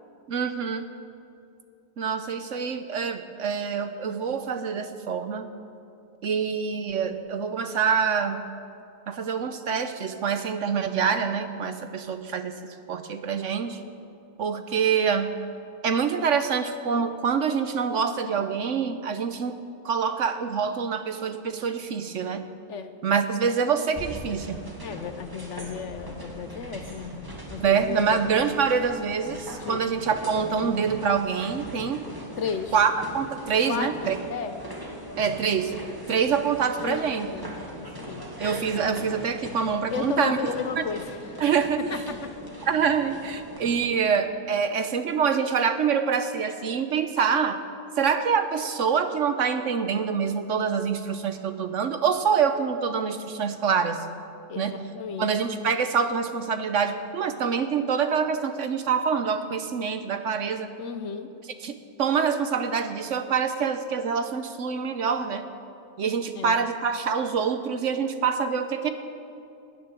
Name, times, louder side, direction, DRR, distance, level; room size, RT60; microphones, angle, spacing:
voice 1, 0.3-0.9 2.0-5.5 6.2-8.4 9.1-13.8 14.4-15.3 15.8-19.5 19.8-22.4 23.0-24.6 27.6-32.0 32.7-34.2 35.2-35.7 36.1-37.3 38.4-40.4 40.8-40.9 41.4-41.9 42.6-47.6 48.0-54.1 54.6-54.8 55.2-60.7 61.6-65.5 66.0-68.9, right 6 dB, 60° right, 9 dB, 1.0 m, -26 dB
sound 1, 24.0-43.9, equal, 15° right, 1.8 m, -40 dB
voice 2, 24.8-27.2 27.5-28.3 29.6-29.8 32.3-32.8 33.7-34.6 36.8-38.3 39.9-41.4 41.8-42.3 54.5-55.3 60.8-61.3 66.3-66.6, left 6 dB, 60° left, 9 dB, 1.0 m, -34 dB
13.0 x 9.7 x 9.0 m, 2.6 s
omnidirectional pair, 1.6 m